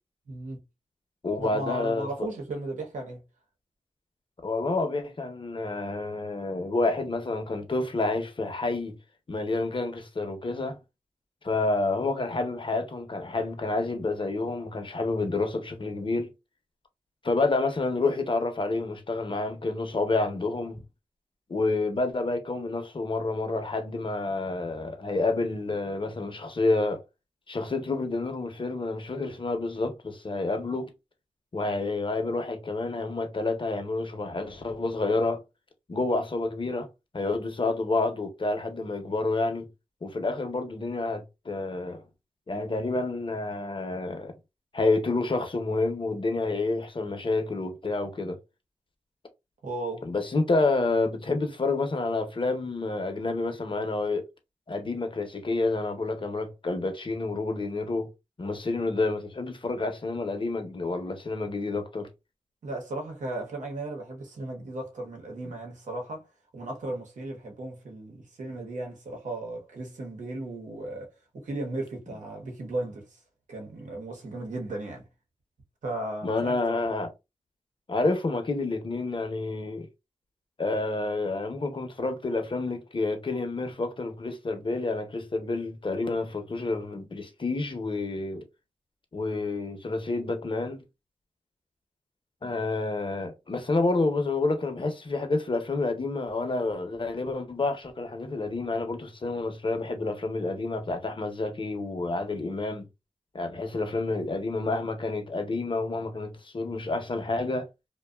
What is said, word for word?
مم. لا ما وبعدها ف... معرفوش الفيلم ده بيحكي عن ايه. والله هو بيحكي عن آه، واحد مثلا كان طفل عايش في حي مليان جانجستر وكذا. فهو كان حابب حياتهم، كان حابب، كان عايز يبقى زيهم، ما كانش حابب الدراسة بشكل كبير. فبدأ مثلا يروح يتعرف عليهم ويشتغل معاهم كأنه صبي عندهم. وبدأ بقى يكون من نفسه مرة مرة لحد ما هيقابل آه، مثلا شخصية شخصية روبرت دينيرو من الفيلم، أنا مش فاكر اسمها بالظبط بس هيقابله. وهي- وهيقابل واحد كمان، هما التلاتة هيعملوا شبه عصابة صغيرة جوه عصابة كبيرة، هيقعدوا يساعدوا بعض وبتاع لحد ما يكبروا يعني. وفي الآخر برضو الدنيا هت يعني تقريبا آه، هيقتلوا شخص مهم والدنيا هيحصل مشاكل وبتاع وكده. واو. بس انت بتحب تتفرج مثلا على افلام اجنبي مثلا معانا أو قديمه كلاسيكيه زي ما بقول لك امريكا الباتشينو وروبرت دينيرو ممثلين قدام؟ بتحب تتفرج على السينما القديمه ولا السينما الجديده اكتر؟ لا الصراحة كأفلام أجنبية أنا بحب السينما الجديدة أكتر من القديمة يعني الصراحة. ومن أكتر الممثلين اللي بحبهم في السينما دي يعني الصراحة كريستيان بيل و... وكيليان ميرفي بتاع بيكي بلايندرز كان ممثل جامد جدا يعني. ما فبحب. انا عارفهم اكيد الاتنين يعني. آه انا ممكن كنت اتفرجت الافلام لك كيليان ميرفي اكتر من كريستال بيل. يعني كريستال بيل تقريبا ما اتفرجتوش غير برستيج و وثلاثية باتمان. آه بس انا برضو زي ما بقول لك انا بحس في حاجات في الافلام القديمه، وانا غالبا بعشق الحاجات القديمه. انا برضو في السينما المصريه بحب الافلام القديمه بتاعت احمد زكي وعادل امام. يعني بحس الافلام القديمه مهما كانت قديمه ومهما كانت الصور مش احسن حاجه،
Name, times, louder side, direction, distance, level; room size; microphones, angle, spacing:
voice 1, 0.3-0.6 1.4-3.2 49.6-50.1 62.6-66.3 66.5-73.2 73.5-75.0 75.8-76.6, right 1 dB, 85° right, 0.9 m, -36 dB
voice 2, 1.2-2.3 4.4-9.0 9.3-10.8 11.4-16.3 17.2-20.8 21.5-27.0 27.5-30.9 31.5-35.4 35.9-36.9 37.1-39.7 40.0-42.0 42.5-44.3 44.7-48.4 50.0-54.3 54.7-58.1 58.4-62.1 76.2-77.1 77.9-79.9 80.6-88.5 89.1-90.8 92.4-102.9 103.3-107.7, left 3 dB, 40° left, 0.7 m, -29 dB
2.5 x 2.2 x 2.2 m
cardioid pair, 45°, 12 cm